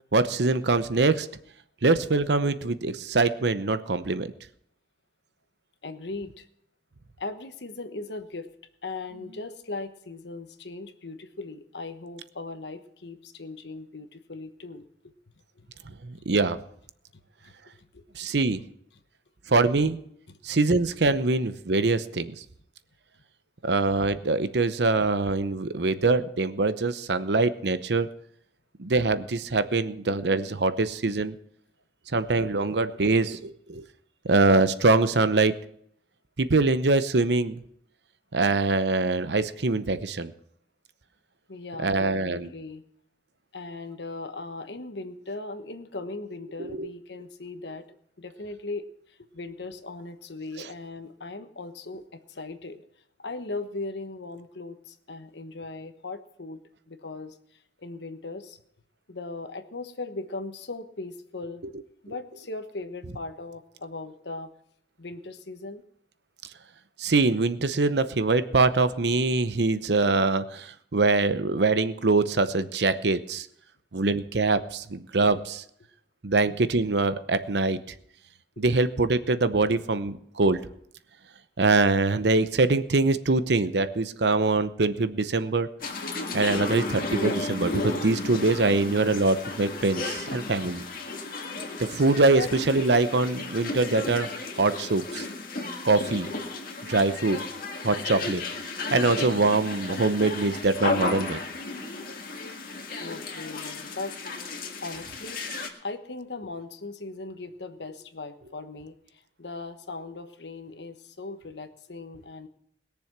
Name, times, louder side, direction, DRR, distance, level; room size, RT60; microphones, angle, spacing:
voice 1, 0.1-1.3 1.8-4.3 16.0-16.6 18.1-18.6 19.5-20.0 20.4-22.4 23.6-28.1 28.8-31.4 32.1-33.8 34.3-35.5 36.4-37.6 38.3-40.3 41.8-42.5 46.6-46.9 67.0-73.5 73.9-75.6 76.2-77.8 78.6-80.6 81.6-85.7 86.3-90.9 91.8-94.3 94.6-95.3 95.8-96.3 96.9-97.4 97.8-98.4 98.9-101.4, right 3 dB, 75° right, 12 dB, 0.8 m, -23 dB
voice 2, 5.8-6.5 7.2-8.5 8.8-15.1 15.5-16.2 17.1-17.5 17.8-18.3 41.5-42.8 43.5-47.9 48.2-52.8 53.2-56.6 56.9-58.6 59.1-61.7 62.0-64.5 65.0-65.8 78.6-78.7 92.4-92.5 103.0-104.1 104.8-105.4 105.8-112.5, left 3 dB, 80° left, 8 dB, 1.2 m, -38 dB
sound 1, 85.8-105.7, left 3 dB, 50° left, 1.9 m, -33 dB
20.5 x 7.0 x 6.0 m, 0.71 s
head